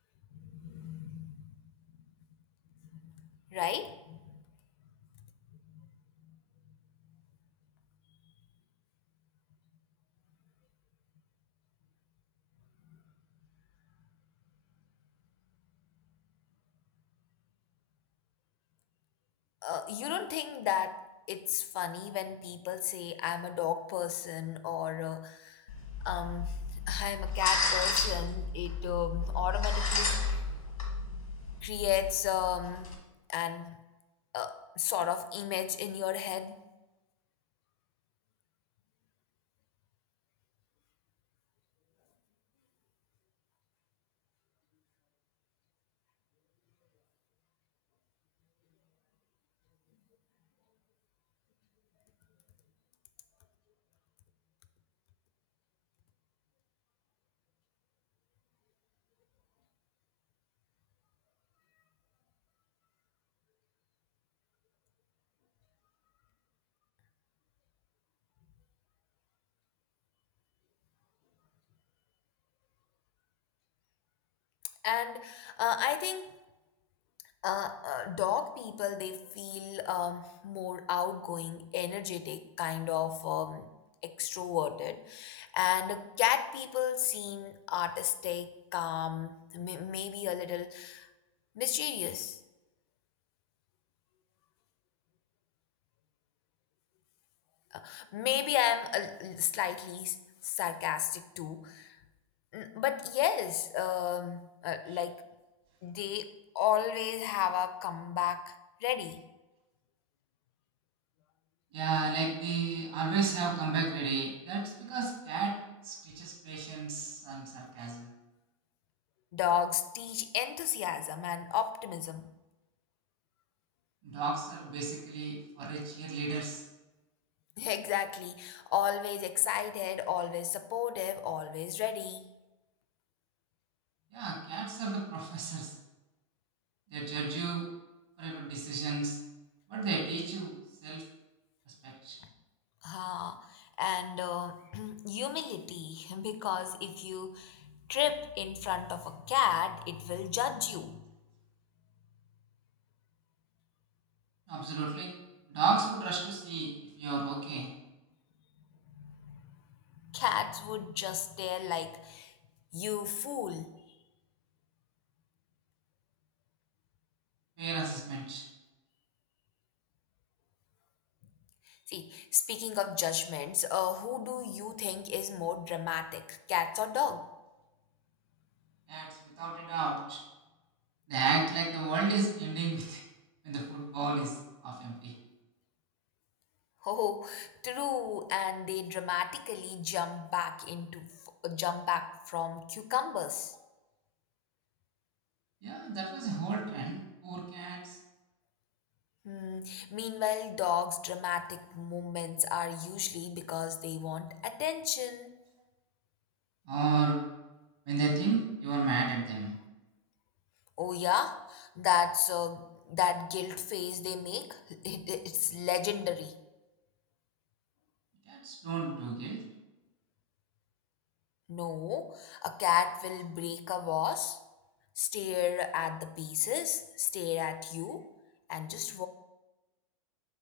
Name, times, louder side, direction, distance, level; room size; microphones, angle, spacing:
voice 1, 0.4-1.5 3.0-3.1 3.5-4.4 19.6-21.0 21.3-25.6 26.0-26.6 26.9-30.4 31.6-33.0 33.3-33.8 34.3-36.6 74.8-76.3 77.4-83.7 84.0-91.1 91.6-92.4 97.7-102.0 102.5-105.2 105.8-106.3 106.5-109.2 119.3-122.3 127.6-132.3 142.8-151.0 158.9-159.5 160.1-162.3 162.7-163.7 171.9-177.3 186.8-191.1 191.4-193.5 199.2-205.4 210.8-216.4 221.5-224.4 225.0-228.1 228.5-229.1, left 11 dB, 50° left, 0.5 m, -33 dB
sound 1, 25.7-32.9, left 4 dB, 90° left, 1.3 m, -33 dB
voice 2, 111.7-115.5 115.8-118.1 124.0-126.6 134.1-135.7 136.9-137.7 138.2-139.2 139.7-140.5 140.8-141.0 141.7-142.2 154.5-155.1 155.5-157.7 167.6-168.5 178.9-180.2 181.1-183.0 183.4-184.4 184.6-185.1 195.6-198.0 206.7-207.2 207.9-209.5 218.3-219.4, right 4 dB, 55° right, 1.1 m, -33 dB
6.9 x 3.2 x 4.5 m
figure-of-eight pair, 100°, 17 cm